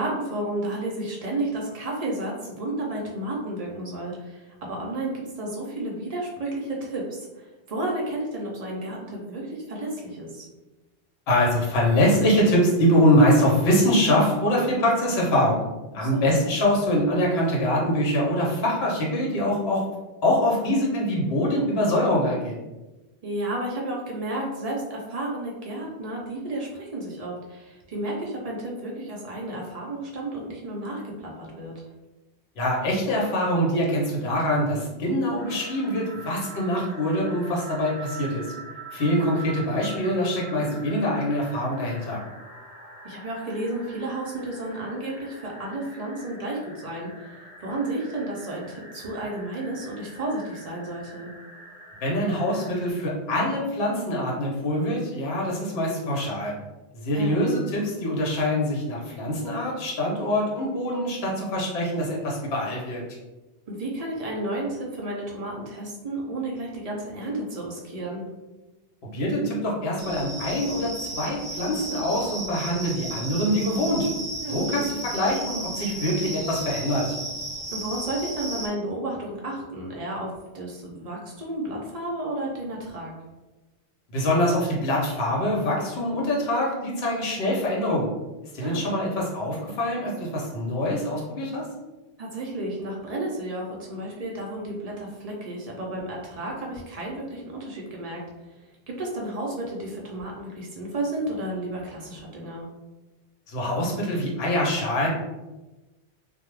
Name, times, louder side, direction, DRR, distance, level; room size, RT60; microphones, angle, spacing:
voice 1, 0.0-10.5 16.0-16.3 23.2-31.8 40.5-40.7 43.0-51.3 57.1-57.5 63.7-68.2 74.4-75.0 77.7-83.1 88.6-89.1 92.2-98.2 98.9-102.7, right 1 dB, 55° right, -2 dB, 0.4 m, -32 dB
voice 2, 11.3-15.6 15.9-19.8 20.2-22.6 32.6-38.5 38.9-42.2 52.0-56.5 56.9-63.0 69.0-74.1 74.5-77.2 84.1-88.1 88.5-91.7 103.5-105.1, equal, 65° left, -2 dB, 1.0 m, -24 dB
sound 1, 35.4-52.9, right 2 dB, 15° left, 1.0 m, -44 dB
sound 2, 70.0-78.7, right 1 dB, 10° right, 0.6 m, -34 dB
2.3 x 2.0 x 3.1 m, 1.1 s
omnidirectional pair, 1.2 m